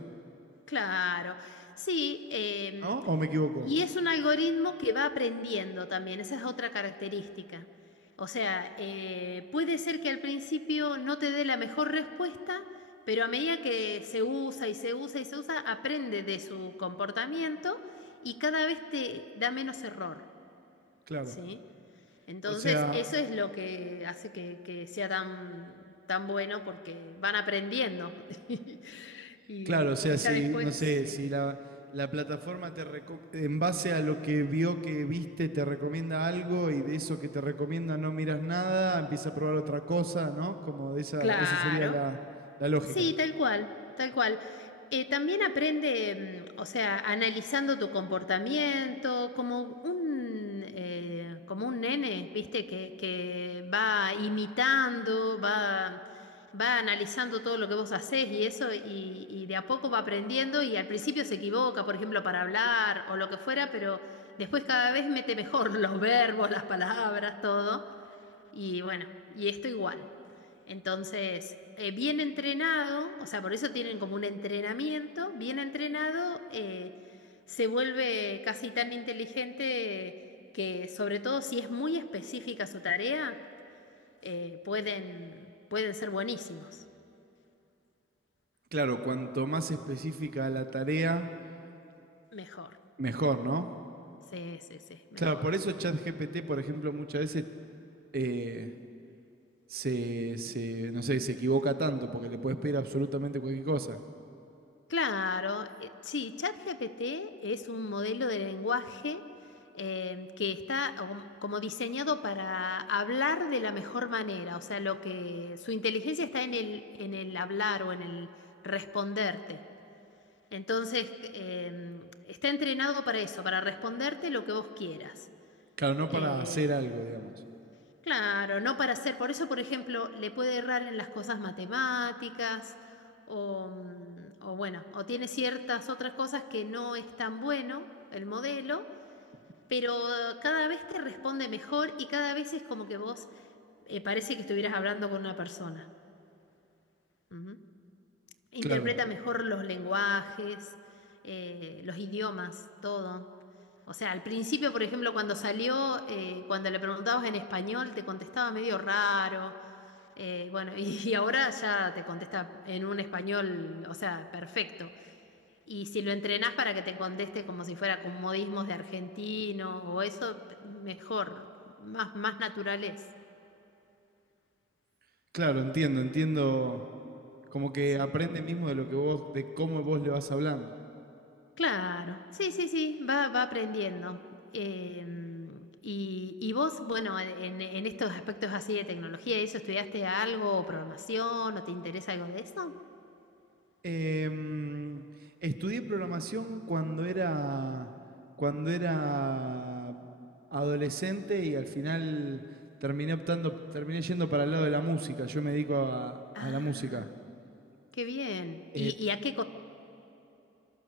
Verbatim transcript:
Claro, sí. ¿No? Eh, ¿O me equivoco? Y es un algoritmo que va aprendiendo también, esa es otra característica. O sea, eh, puede ser que al principio no te dé la mejor respuesta, pero a medida que se usa y se usa y se usa, aprende de su comportamiento y cada vez te da menos error. Claro. ¿Sí? Entonces, o sea, eso es lo que hace que, que sea tan, tan bueno, porque van aprendiendo. y claro, o sea, si, después... no sé, si la, la plataforma te en base a lo que vio que viste te recomienda algo y de eso que te recomienda no miras nada, empieza a probar otra cosa, ¿no? Como de esa, claro. esa sería la, la lógica. Sí, tal cual, tal cual. Eh, también aprende, o sea, analizando tu comportamiento, como un, eh, como un nene, ¿viste? Que, que va imitando, va, va analizando todo lo que vos hacés y eso, y, y de a poco va aprendiendo, y al principio se equivoca, por ejemplo, para hablar o lo que fuera, pero después cada vez mete mejor los verbos, las palabras, todo. Y bueno, y esto igual. Entonces, eh, bien entrenado, o sea, por eso tienen como un entrenamiento, bien entrenado, eh, se vuelve casi tan inteligente que, sobre todo si es muy específica su tarea, eh, pueden, pueden ser buenísimos. Claro, cuanto más específica la tarea, mejor. Mejor, ¿no? Sí, sí, sí. Mejor. Claro, por eso ChatGPT, por ejemplo, muchas veces... Eh, Se, se, no sé, se equivoca tanto porque le puedes pedir absolutamente cualquier cosa. Claro, sí, ChatGPT es un modelo de lenguaje eh, que está como diseñado para hablar de la mejor manera, o sea, lo que su inteligencia está en el, en el hablar o en el responderte. Entonces, eh, está entrenado para eso, para responderte lo que vos quieras. Claro, no para eh, hacer algo, digamos. Claro, no para hacer, por eso, por ejemplo, le puede errar en las cosas matemáticas o, o bueno, o tiene ciertas otras cosas que no es tan bueno el modelo, pero cada vez te responde mejor y cada vez es como que vos eh, parece que estuvieras hablando con una persona. Uh-huh. Interpreta claro. mejor los lenguajes, eh, los idiomas, todo. O sea, al principio, por ejemplo, cuando salió, eh, cuando le preguntabas en español, te contestaba medio raro. Eh, bueno, y, y ahora ya te contesta en un español, o sea, perfecto. Y si lo entrenás para que te conteste como si fuera con modismos de argentino o eso, mejor, más, más natural es. Claro, entiendo, entiendo. Como que aprende mismo de lo que vos, de cómo vos le vas hablando. Claro, sí, sí, sí, va, va aprendiendo. Eh, y, y vos, bueno, en, en estos aspectos así de tecnología, ¿eso estudiaste algo, o programación, o te interesa algo de eso? Eh, estudié programación cuando era, cuando era adolescente y al final terminé optando, terminé yendo para el lado de la música. Yo me dedico a, a ah, la música. Qué bien. Eh, ¿Y, ¿Y a qué cosa?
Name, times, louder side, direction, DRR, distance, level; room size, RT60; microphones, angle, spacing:
voice 1, 0.7-2.9 3.7-7.6 8.2-12.6 13.1-17.8 18.2-20.2 21.4-21.6 22.3-25.8 26.1-30.7 31.0-31.2 41.2-42.0 43.0-43.7 44.0-56.0 56.5-64.0 64.4-67.8 68.5-70.0 70.7-76.9 77.5-80.1 80.5-83.4 84.2-85.4 85.7-86.8 92.3-92.7 94.3-95.4 104.9-109.2 109.7-118.3 118.6-119.6 120.5-125.1 126.1-126.7 128.1-132.6 133.3-137.9 138.1-138.8 139.7-143.2 143.9-145.8 147.3-147.6 148.5-150.6 151.2-152.5 152.8-153.2 153.9-159.5 160.2-164.9 165.7-170.4 170.6-171.5 171.8-172.9 178.0-178.1 181.6-184.2 184.5-192.7 206.4-207.1 208.0-209.4, left 4 dB, 90° left, 12 dB, 1.0 m, -32 dB
voice 2, 2.8-3.7 21.1-21.4 22.4-23.0 29.7-31.6 31.9-42.2 42.6-43.1 88.7-91.3 93.0-93.7 95.2-97.4 98.1-98.7 99.7-104.0 125.8-127.3 148.6-148.9 175.3-176.8 177.5-180.7 193.8-195.0 195.4-197.9 198.4-200.0 200.5-202.4 202.8-207.1 208.7-208.9, right 2 dB, 50° right, 11 dB, 1.0 m, -31 dB
26.0 x 25.0 x 6.7 m, 2.9 s
head